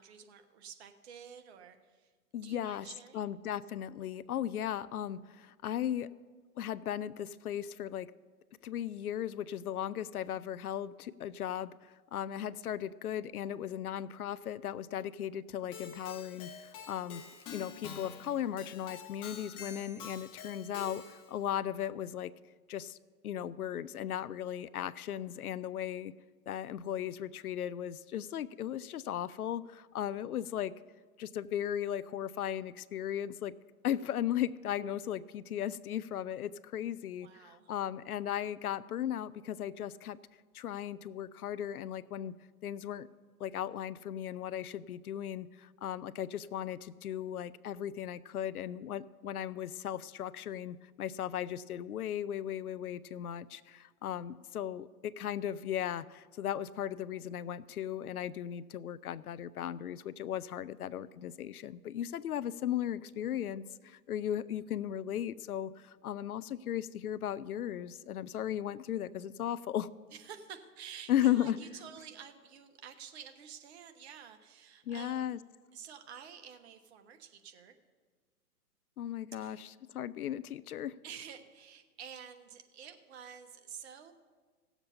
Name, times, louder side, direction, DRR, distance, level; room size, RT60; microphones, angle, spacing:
voice 1, 0.0-2.1 2.4-3.2 37.0-37.7 70.1-75.3 75.7-77.8 79.4-79.6 81.0-84.1, right 8 dB, 45° right, 7 dB, 1.1 m, -50 dB
voice 2, 2.3-2.9 3.1-6.1 6.6-8.1 8.6-17.2 17.5-22.3 22.7-23.0 23.2-26.1 26.5-30.7 31.2-33.5 33.8-40.2 40.5-42.4 42.6-43.1 43.4-69.9 71.1-71.6 74.9-75.4 79.0-81.0, left 10 dB, 70° left, 18 dB, 0.5 m, -36 dB
Keyboard (musical), 15.7-21.4, left 6 dB, 10° left, 0.5 m, -47 dB
17.0 x 7.3 x 5.3 m, 1.5 s
figure-of-eight pair, 125°, 46 cm